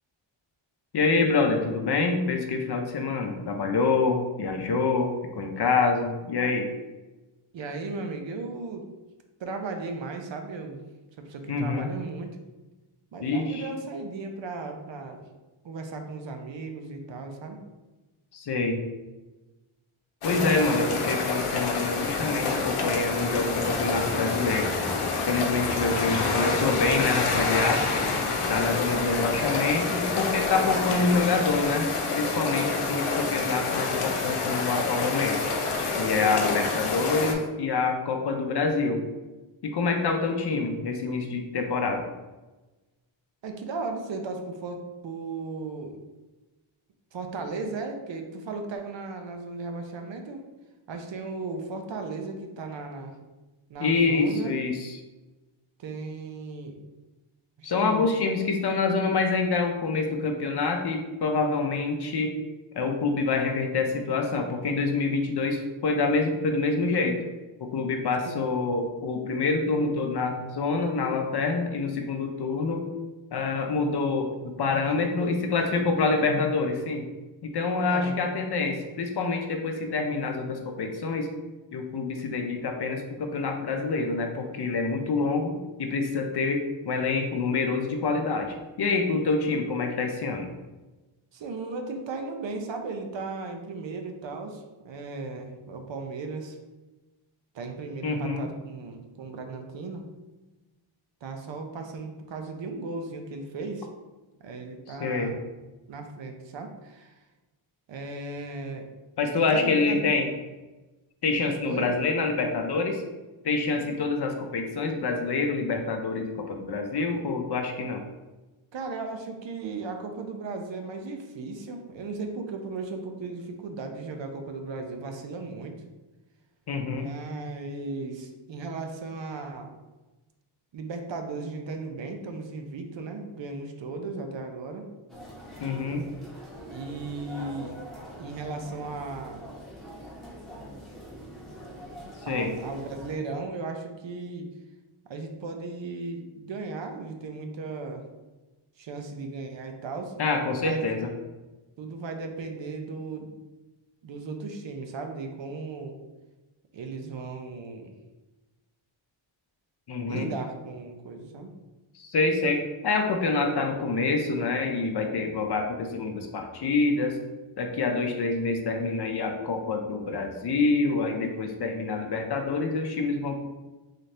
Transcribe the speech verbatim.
E aí, brother, tudo bem? Fez o que final de semana? Trabalhou, viajou, ficou em casa? E aí? E aí, meu amigo, eu trabalhei mais, sabe? Eu sou uma pessoa que trabalha Uhum. muito. Mas pronto, eu dei Ixi, uma saidinha pra, pra conversar com os amigos e tal, sabe? sei. Pois é, mano, eu fiquei final de semana justamente acompanhando o Campeonato Brasileiro. Infelizmente, meu time não começou bem, né, na Série A, tá na zona do rebaixamento, porque tá poupando um jogador, né? Principalmente no campeonato que está disputando no atual momento, que é a Libertadores e a Copa do Brasil. E como é que tá o teu time nesse início de temporada? É que da hora você torce por, For- por Fortaleza, é? Porque tu falou que tava na, na zona de rebaixamento. Acho que tem o Fortaleza que tá na, na, na Isso, zona. isso. Tem. Acho São que alguns times que estão na zona, mas ainda é o começo do campeonato e provavelmente é, o clube vai reverter a situação, porque em dois mil e vinte e dois foi, da mesmo, foi do mesmo jeito. O clube passou o primeiro turno todo na zona, na lanterna, e no segundo turno ah, mudou o parâmetro e se classificou para a Libertadores, sim. Então, eu acho que é a tendência, principalmente depois que terminar as outras competições, e o clube se dedica apenas para o Campeonato Brasileiro, né? Porque ele é muito longo e precisa ter um elenco numeroso de qualidade. E aí, com o teu time, como é que tá esse ano? sim, o meu time tá indo bem, sabe? Ele tá em primeiro e tal. É, é o Palmeiras tá em primeiro empatado Uhum. com, com o Bragantino. Tá só passando por causa de um golzinho que ele fez. É, ele tá Sei. na frente, sabe? É, Mas tu e acha que também ele tem, tem chance no Oi? Brasileiro, na Libertadores? Tem chance em todas as competições, Brasileiro, Libertadores e Copa do Brasil? Ou tu acha que não? Cara, eu acho que a Copa do Brasil é mais difícil. Eu não sei por que o Palmeiras tem um pouco de dificuldade de jogar a Copa do Brasil, vacila muito. Uhum. Mas em relação a Libertadores, a gente tá indo bem, estamos invicto, né? Ganhamos todas até agora. Uhum. E em relação a ao, Sei. ao Brasileirão, eu acho que a gente pode ganhar, a gente tem muita chance de ganhar e tal, Ah, com mas certeza. tudo vai depender do, dos outros times, sabe? De como eles vão Uhum. lidar com coisas, sabe? Sei, sei. É, o campeonato está no começo, né? E vai ter, vai acontecer muitas partidas. Daqui a dois, três meses termina aí a Copa do Brasil, aí depois termina a Libertadores e os times vão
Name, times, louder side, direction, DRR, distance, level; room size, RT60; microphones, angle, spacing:
voice 1, 0.9-6.7 11.5-11.9 13.2-13.6 18.3-18.8 20.2-24.7 25.3-27.8 28.5-31.9 32.2-35.4 36.0-39.0 39.6-42.0 53.8-55.0 57.6-62.3 62.7-67.2 67.6-72.8 73.3-77.1 77.4-81.3 81.7-85.5 85.8-90.5 98.0-98.5 105.0-105.3 109.2-110.3 111.2-113.0 113.4-118.0 126.7-127.1 135.6-136.0 142.2-142.5 150.2-151.1 159.9-160.3 161.9-167.2 167.6-173.4, left 4 dB, 55° left, 4 dB, 0.6 m, -26 dB
voice 2, 7.5-8.8 9.4-10.8 11.2-12.3 13.1-15.2 15.6-17.6 25.7-26.4 36.6-36.8 43.4-46.0 47.1-50.4 50.9-53.2 53.7-54.5 55.8-56.8 57.6-58.1 68.2-68.4 74.8-75.7 77.8-78.2 91.3-96.6 97.5-100.0 101.2-103.9 104.4-105.4 105.9-107.2 107.9-108.9 109.3-110.1 111.6-111.9 118.7-125.8 126.9-129.7 130.7-134.8 136.7-137.8 138.2-139.4 142.3-144.5 145.1-148.0 148.8-150.1 150.6-150.8 151.8-153.3 154.0-156.0 156.7-158.0 160.1-161.5, right 3 dB, 65° right, 4 dB, 0.6 m, -36 dB
sound 1, 20.2-37.3, left 4 dB, 85° left, 0.8 m, -27 dB
sound 2, 135.1-143.2, equal, ahead, 0.8 m, -44 dB
4.0 x 2.7 x 3.3 m, 1.1 s
wide cardioid pair, 145°, 50 cm